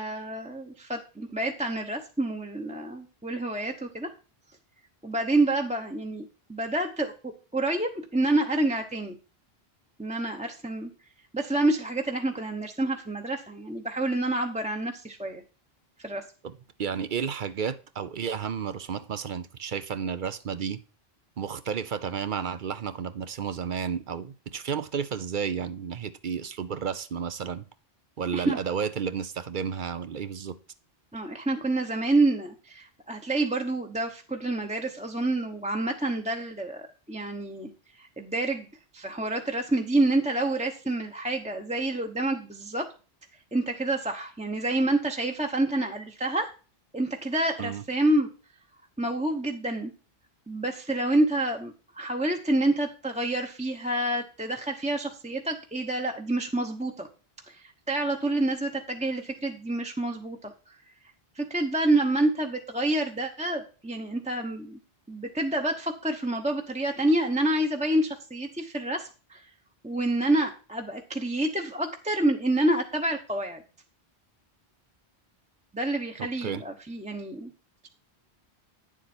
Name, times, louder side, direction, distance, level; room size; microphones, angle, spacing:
voice 1, 0.0-4.1 5.0-9.1 10.0-10.9 11.3-15.4 16.0-16.2 28.3-28.6 31.1-37.7 38.0-38.7 38.9-42.9 43.5-46.5 46.9-48.3 49.0-49.9 50.5-57.1 57.5-60.5 61.4-64.8 65.1-69.5 69.8-73.6 75.7-77.5, right 2 dB, 10° right, 0.8 m, -28 dB
voice 2, 16.8-20.8 21.4-27.6 28.2-30.6 47.6-47.8 76.2-76.6, right 7 dB, 55° right, 0.8 m, -32 dB
9.7 x 7.4 x 4.3 m
omnidirectional pair, 1.0 m